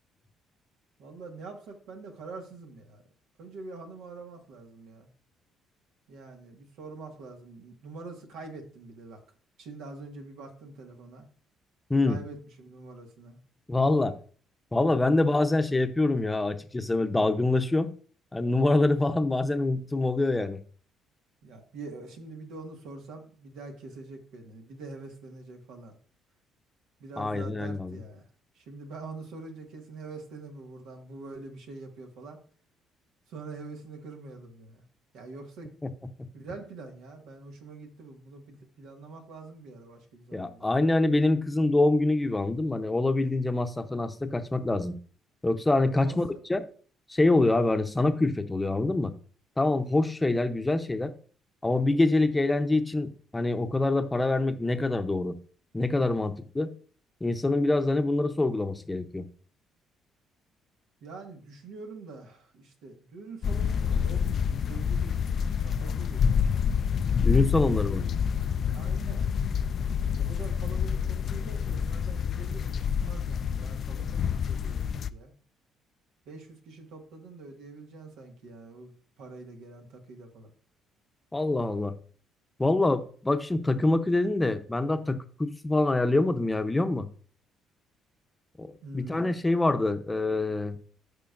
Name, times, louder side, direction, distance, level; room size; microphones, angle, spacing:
voice 1, 1.0-3.0 3.4-5.1 6.1-9.2 9.6-11.2 12.1-13.4 15.0-15.5 21.4-26.0 27.0-28.2 28.6-32.4 33.3-34.8 35.1-35.7 36.3-40.7 45.9-46.4 61.0-66.5 67.5-68.3 68.7-69.3 70.2-75.3 76.3-80.5 88.8-89.4, right 3 dB, 85° right, 1.7 m, -45 dB
voice 2, 13.7-14.1 14.7-17.9 18.3-20.6 27.2-28.0 35.8-35.9 36.2-36.3 40.3-44.9 45.4-46.6 47.1-49.1 49.6-51.1 51.6-55.3 55.7-56.7 57.2-59.3 67.2-68.0 81.3-81.9 82.6-87.1 88.6-90.8, left 2 dB, 15° left, 0.7 m, -25 dB
Binaural Thunder A, 63.4-75.1, left 7 dB, 50° left, 0.3 m, -28 dB
13.0 x 5.1 x 2.6 m
cardioid pair, 85°, 0 cm